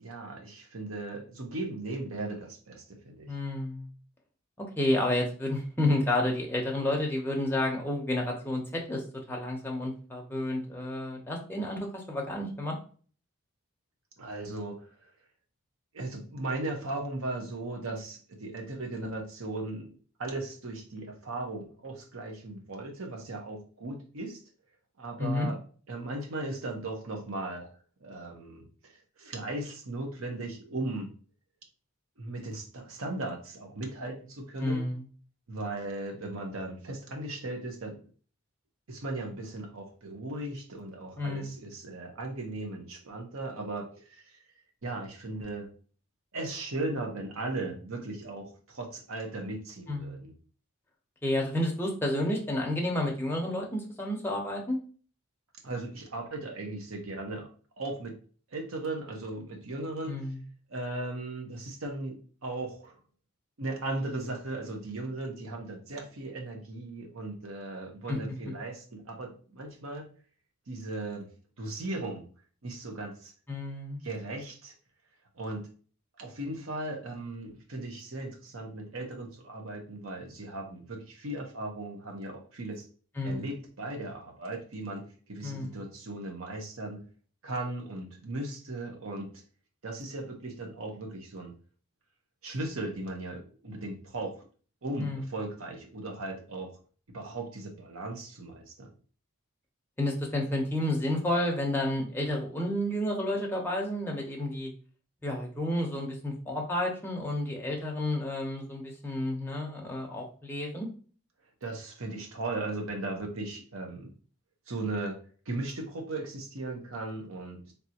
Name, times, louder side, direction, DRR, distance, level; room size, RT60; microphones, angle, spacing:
voice 1, 0.0-3.3 14.2-14.8 15.9-24.4 25.0-25.6 25.9-27.7 28.0-31.1 32.2-34.9 35.5-38.0 38.9-44.4 44.8-45.7 46.3-50.3 55.6-57.5 57.8-58.2 58.5-60.2 60.7-62.9 63.6-70.1 70.7-71.3 71.6-72.3 72.6-73.3 74.0-74.7 75.4-75.7 76.2-82.9 83.2-87.0 87.4-89.4 89.8-91.5 92.4-94.4 94.8-96.8 97.1-98.9 111.6-114.1 114.7-115.2 115.5-117.6, right 2 dB, 80° right, 2 dB, 0.9 m, -37 dB
voice 2, 3.3-3.9 4.6-12.7 25.2-25.5 34.6-35.0 41.2-41.5 49.9-50.1 51.2-54.8 60.1-60.4 68.1-68.2 73.5-74.0 83.2-83.5 85.4-85.8 95.0-95.3 100.0-104.7 105.2-110.9, left 1 dB, 10° left, 0 dB, 0.7 m, -30 dB
3.3 x 2.7 x 2.8 m, 0.41 s
head